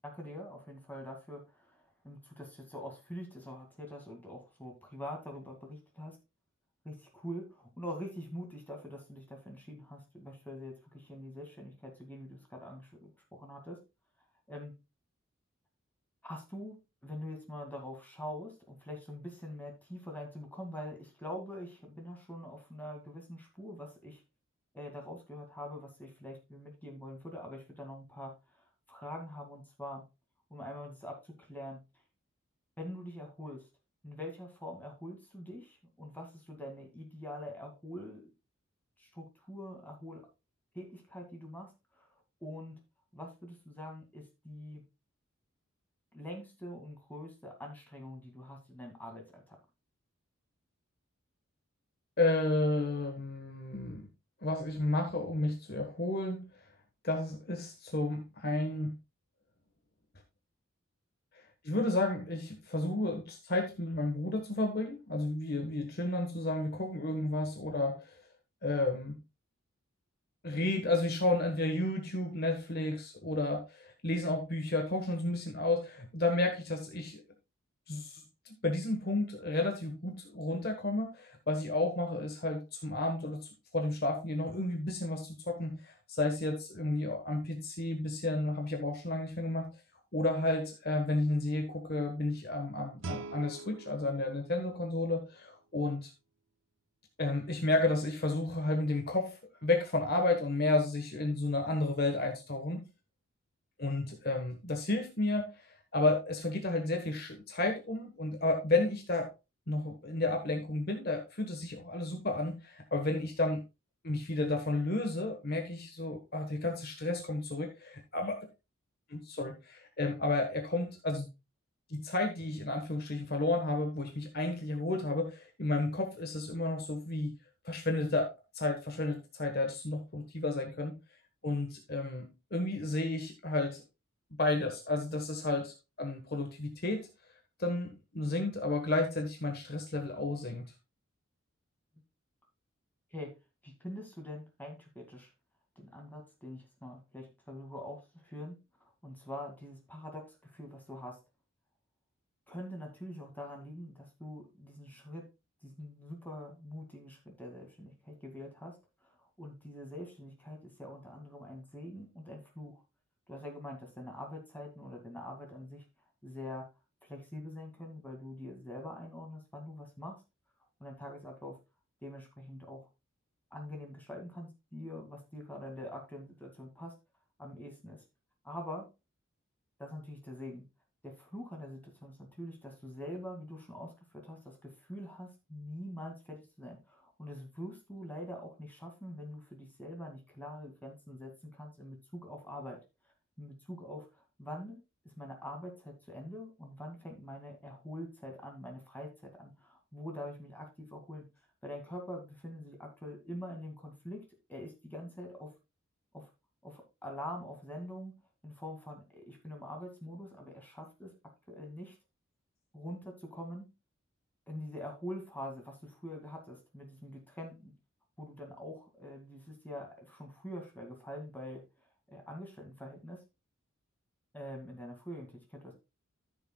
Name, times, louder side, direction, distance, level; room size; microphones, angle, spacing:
voice 1, 0.0-6.2 6.8-13.8 14.5-14.8 16.2-24.2 24.7-30.0 30.5-31.8 32.8-33.7 34.0-38.3 39.0-40.2 40.7-42.1 42.4-42.8 43.1-44.8 46.1-49.6 143.1-143.3 143.6-145.3 145.8-148.6 149.0-151.2 152.5-155.3 155.6-158.8 159.0-162.8 163.3-165.8 166.2-166.7 167.0-170.2 170.8-171.6 172.0-172.9 173.5-176.9 177.4-178.0 178.4-178.9 179.8-180.6 181.0-192.8 193.4-201.3 201.6-204.2 204.5-205.5 206.1-206.3 206.6-208.2 208.4-211.1 211.5-212.0 212.7-213.7 214.5-217.7 218.2-221.6 222.1-223.2 224.3-225.7, left 1 dB, 10° left, 2.1 m, -45 dB
voice 2, 52.2-54.1 54.4-56.5 57.0-59.0 61.3-68.2 68.6-69.2 70.4-77.2 77.9-89.7 90.1-96.1 97.2-102.9 103.8-109.3 109.7-113.6 114.0-118.4 119.1-121.3 121.9-127.4 127.6-130.9 131.4-133.8 134.4-137.1 137.6-140.7, left 2 dB, 45° left, 1.3 m, -32 dB
Guitar, 93.0-95.8, right 3 dB, 65° right, 0.5 m, -45 dB
14.0 x 7.0 x 2.3 m
head